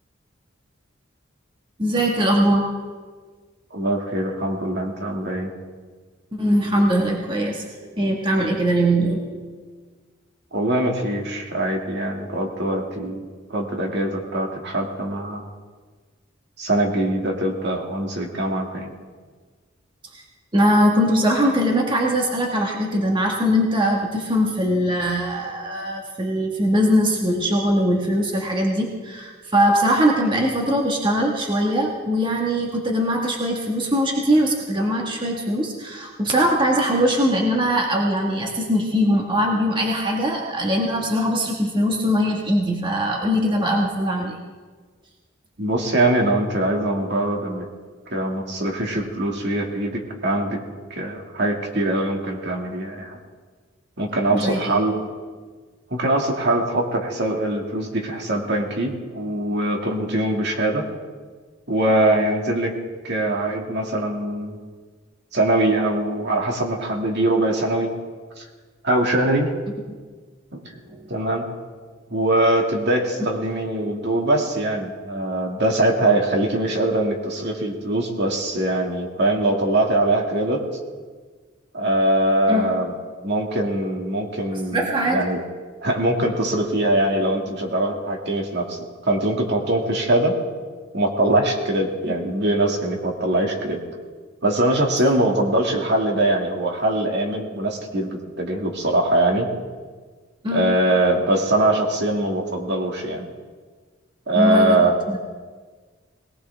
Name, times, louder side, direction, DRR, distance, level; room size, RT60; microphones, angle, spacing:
voice 1, 1.8-2.7 6.3-9.2 20.1-20.2 20.5-44.4 54.3-54.8 70.6-71.2 82.5-82.7 84.5-85.3 92.1-92.2 100.4-100.6 104.3-105.2, equal, 25° right, -1 dB, 1.6 m, -21 dB
voice 2, 3.7-5.5 10.5-13.2 13.5-15.4 16.6-18.9 45.6-47.7 48.1-50.6 50.9-53.2 54.0-55.0 55.9-60.8 61.7-62.7 63.0-64.6 65.3-67.9 68.4-68.5 68.8-69.5 70.5-70.6 71.1-71.5 72.1-80.6 81.7-82.9 83.2-85.4 85.8-88.8 89.0-90.4 90.9-93.8 94.4-99.5 100.5-103.3 104.3-105.0, right 1 dB, 55° right, 1 dB, 2.3 m, -22 dB
20.5 x 18.5 x 3.5 m, 1.5 s
head